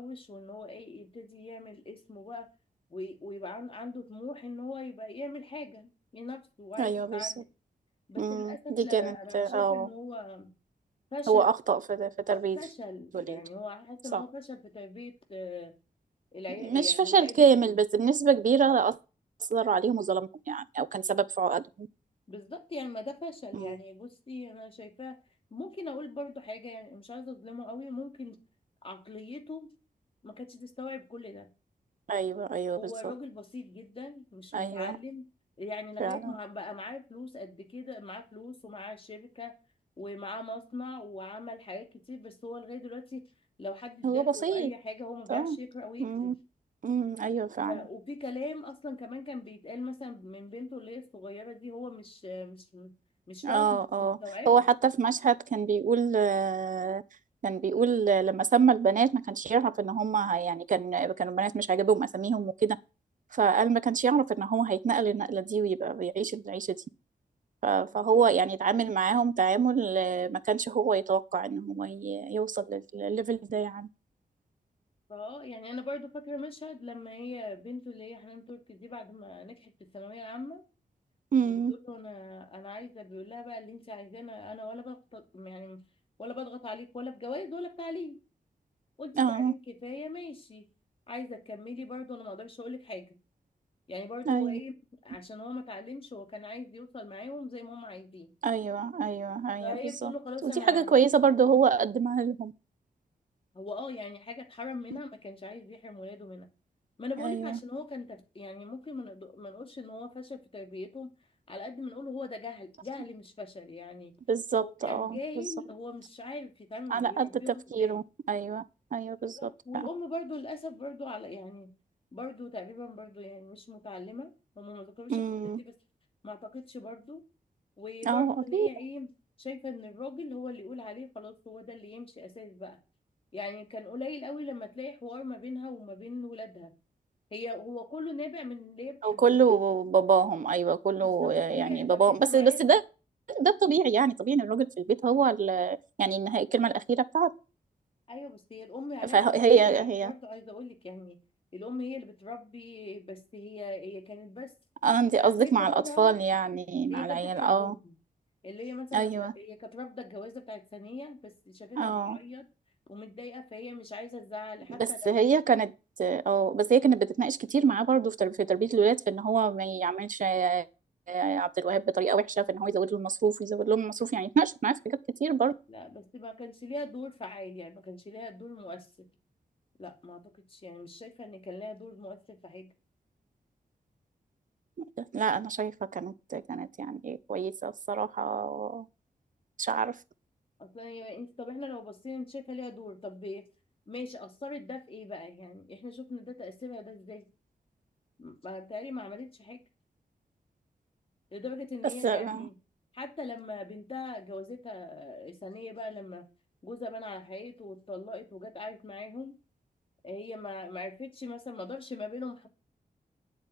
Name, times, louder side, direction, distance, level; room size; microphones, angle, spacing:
voice 1, 0.0-2.5 2.9-7.5 8.1-10.5 11.1-11.5 12.3-15.7 16.3-17.8 22.3-25.2 25.5-28.4 28.8-29.7 30.2-31.5 32.7-35.2 35.6-39.5 40.0-43.2 43.6-46.3 47.6-52.9 53.3-54.6 67.9-68.2 75.1-80.6 81.5-85.8 86.2-88.2 89.0-90.7 91.1-93.1 93.9-94.7 95.0-98.3 99.6-101.0 103.5-106.5 107.0-111.1 111.5-114.1 114.6-118.0 119.2-121.7 122.1-125.3 125.6-125.7 126.2-127.2 127.8-129.1 129.4-132.8 133.3-136.7 137.3-139.4 141.0-142.7 148.1-151.2 151.5-154.5 155.2-156.1 156.9-158.0 158.4-162.5 162.9-165.2 175.7-179.1 179.8-182.7 190.6-193.5 193.9-197.3 198.2-199.6 201.3-202.6 202.9-206.2 206.6-209.4 210.0-212.5, left 2 dB, 35° left, 2.8 m, -41 dB
voice 2, 6.8-7.3 8.2-9.9 11.3-12.6 13.1-13.4 14.1-14.2 16.6-19.0 19.5-21.9 23.5-23.7 32.1-32.9 34.5-35.0 36.0-36.3 44.0-44.7 45.3-45.6 46.0-46.3 46.8-47.8 53.4-54.2 54.5-57.0 57.4-62.8 63.3-66.8 67.6-73.9 81.3-81.7 89.2-89.5 94.3-94.6 98.4-99.8 100.0-100.1 100.4-102.5 107.2-107.6 114.3-115.4 116.9-118.6 118.9-119.9 125.1-125.6 128.1-128.7 139.0-142.8 143.3-147.3 149.1-150.1 154.8-157.7 158.9-159.3 161.8-162.2 164.8-165.7 166.0-170.6 171.1-175.5 185.1-188.9 189.6-189.9 202.0-202.4, right 6 dB, 60° right, 0.9 m, -26 dB
10.0 x 8.0 x 9.3 m
wide cardioid pair, 110°, 15 cm